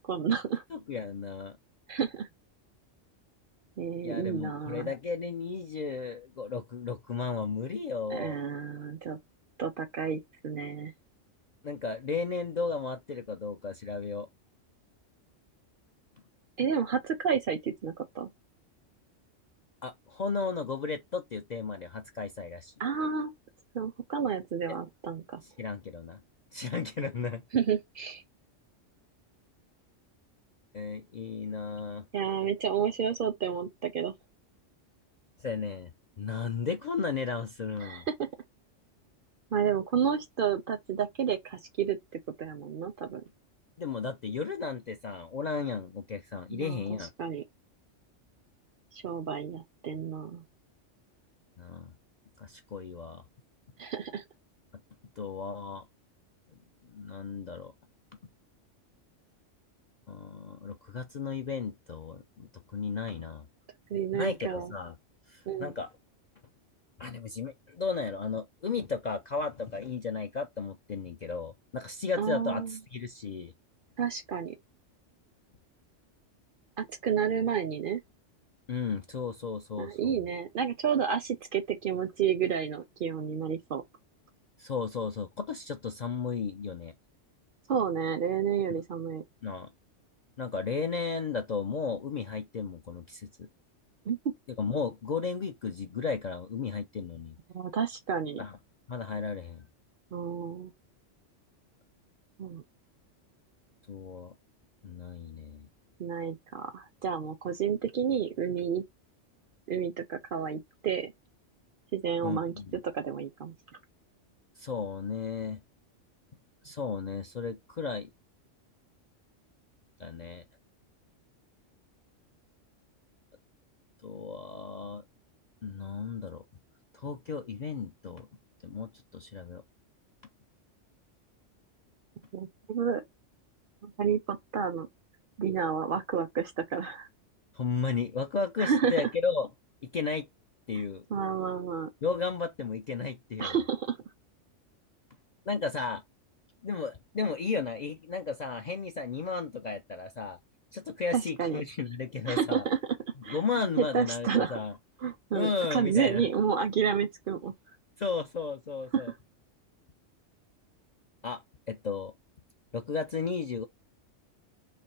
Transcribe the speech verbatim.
こんな。得やな。えー、いや、でも、これだけでにじゅうご、ろく、ろくまんは無理よ。うん、ちょっと高いっすね。なんか、例年動画回ってるかどうか調べよう。え、でも、初開催って言ってなかった？あ、炎のゴブレットっていうテーマで初開催らしい。ああ、他のやつではあったんか。知らんけどな。知らんけどな。えー、いいなぁ。いやー、めっちゃ面白そうって思ったけど。そうやね。なんでこんな値段するの？まあでも、この人たちだけで貸し切るってことやもんな、多分。でもだって夜なんてさ、おらんやん、お客さん。入れへんやん。確かに。商売やってんな。なあ、賢いわ。あとは、なんだろう。ろくがつのイベント、特にないな。特にないないけどさ、うん、なんか、あ、でも地面、どうなんやろ、あの、海とか川とかいいんじゃないかって思ってんねんけど、なんかしちがつだと暑すぎるし。確かに。暑くなる前にね。うん、そうそうそうそう。いいね。なんかちょうど足つけて気持ちいいぐらいの気温になりそう。そうそうそう。今年ちょっと寒いよね。そうね、例年より寒い。なあ。なんか例年だともう海入ってんもん、この季節。てかもうゴールデンウィーク時ぐらいから海入ってんのに。あ、確かに。あ、まだ入られへん。うん。うん。とは、ないね。ないか。じゃあもう個人的に海に、海とか川行って、自然を満喫とかでもいいかもしれない。うん、そうね。そうね、それくらい。だね。あとは、なんだろう。東京イベントってもうちょっと調べよう。ハリーポッターのディナーはワクワクしたから。ほんまに、ワクワクしてやけど、いけないっていう。まあまあまあ。どう頑張ってもいけないっていう。なんかさ、でも、でもいいよな。いなんかさ、変にさ、にまんとかやったらさ、ちょっと悔しい気持ちになるけどさ、ごまんまでなるとさ、うん、うん、完全にもう諦めつくもん。そうそうそうそう。あ、えっと、ろくがつにじゅうご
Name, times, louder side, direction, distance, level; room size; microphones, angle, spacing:
voice 1, 0.1-0.6 1.9-2.3 3.8-4.9 8.1-9.2 9.6-10.9 16.6-18.3 22.8-23.3 23.7-25.4 27.5-28.2 32.1-34.1 37.8-38.3 39.5-43.2 46.5-46.8 47.2-47.4 48.9-50.4 53.8-54.2 63.9-64.7 65.5-65.7 72.2-72.8 74.0-74.6 76.8-78.0 79.8-83.8 87.7-89.2 94.1-94.2 97.5-98.4 100.1-100.7 102.4-102.6 106.0-108.8 109.7-111.1 111.9-112.5 112.9-113.5 132.3-133.0 133.8-134.9 135.4-137.1 138.6-139.1 141.1-141.9 143.4-144.0 151.1-151.6 152.3-152.8 153.2-153.4 153.8-154.6 155.0-157.5 158.9-159.0, right 7 dB, 60° right, 0.6 m, -30 dB
voice 2, 0.7-1.6 4.0-8.4 11.6-14.3 19.8-22.7 25.4-26.2 26.5-27.4 30.7-32.1 35.4-38.1 43.8-47.1 51.6-51.9 52.4-53.2 55.2-55.8 56.8-57.7 60.1-63.5 64.1-65.0 65.3-65.9 67.0-73.5 78.7-80.2 84.6-86.9 89.4-89.7 90.4-93.5 94.6-97.4 98.4-98.6 98.9-99.6 103.9-104.3 104.8-105.7 112.2-112.8 114.6-115.6 116.6-118.1 120.0-120.4 124.0-125.0 125.6-126.4 126.9-128.3 128.6-129.6 137.5-139.5 139.8-140.3 140.7-141.1 142.0-143.6 145.5-146.0 146.6-150.4 150.7-152.7 153.3-154.7 155.3-156.3 158.0-159.1 161.2-162.1 162.7-163.6, left 5 dB, 55° left, 0.5 m, -34 dB
3.4 x 3.1 x 4.3 m
omnidirectional pair, 1.3 m